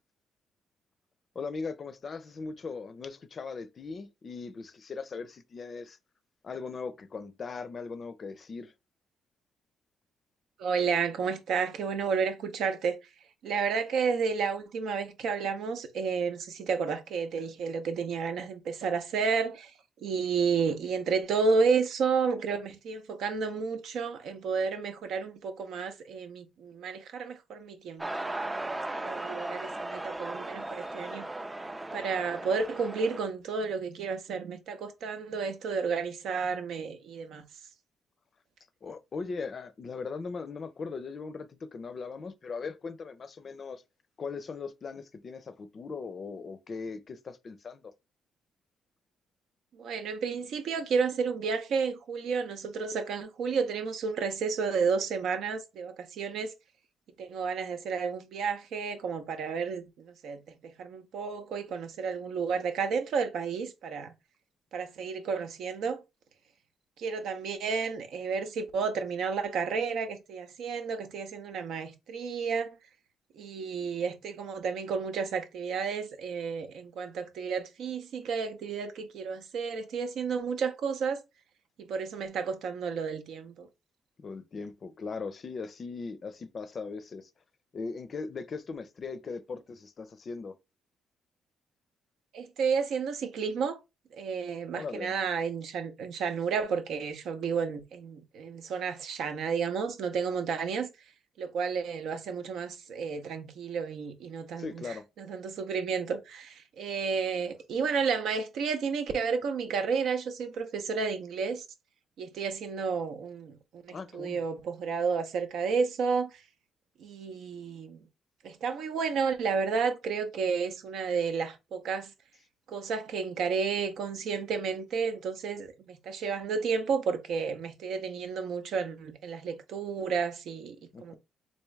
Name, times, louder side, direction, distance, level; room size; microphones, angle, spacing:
voice 1, 1.4-6.0 6.4-8.7 38.8-43.8 44.2-47.9 84.2-87.3 87.7-90.6 94.7-95.1 104.6-105.1 113.9-114.4 130.9-131.1, left 4 dB, 45° left, 0.5 m, -39 dB
voice 2, 10.6-13.0 13.4-19.7 20.0-31.3 31.9-37.4 49.7-56.5 57.2-64.1 64.7-66.0 67.0-72.7 73.3-81.2 81.8-83.7 92.3-93.8 94.2-100.9 101.4-111.6 112.2-116.4 117.0-118.0 118.4-122.1 122.7-130.8 131.0-131.1, right 5 dB, 75° right, 0.6 m, -31 dB
sound 1, 28.0-33.2, right 2 dB, 15° right, 0.4 m, -37 dB
3.5 x 2.6 x 3.2 m
cardioid pair, 90°, 0 cm